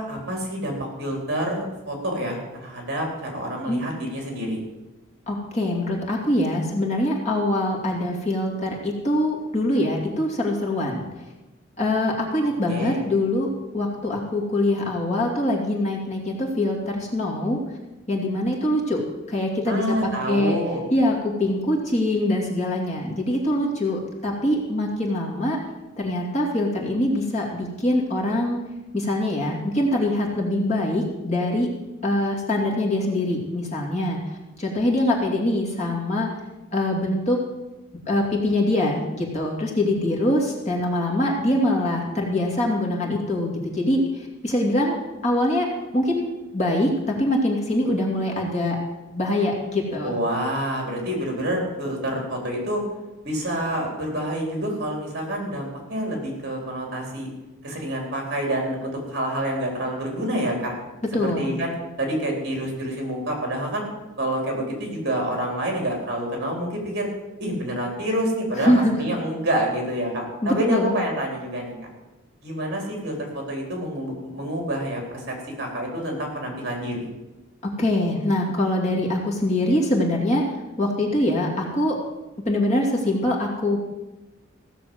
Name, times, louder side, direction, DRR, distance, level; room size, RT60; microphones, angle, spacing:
voice 1, 0.0-4.6 12.6-13.0 19.7-20.8 50.0-52.8 53.2-57.3 57.6-60.7 61.2-63.8 64.2-67.1 67.4-71.8 72.4-77.1, right 1 dB, 50° right, 1 dB, 3.9 m, -27 dB
voice 2, 5.3-11.0 11.8-13.5 13.7-17.6 18.1-20.6 20.9-25.6 26.0-28.6 28.9-31.7 32.0-34.2 34.6-36.3 36.7-37.4 38.1-44.0 44.4-45.0 45.2-46.3 46.5-48.8 49.1-50.1 61.1-61.6 68.6-68.9 70.4-70.9 77.6-80.4 80.8-82.0 82.4-83.8, left 1 dB, 35° left, -2 dB, 2.6 m, -23 dB
16.5 x 6.7 x 7.8 m, 1.1 s
head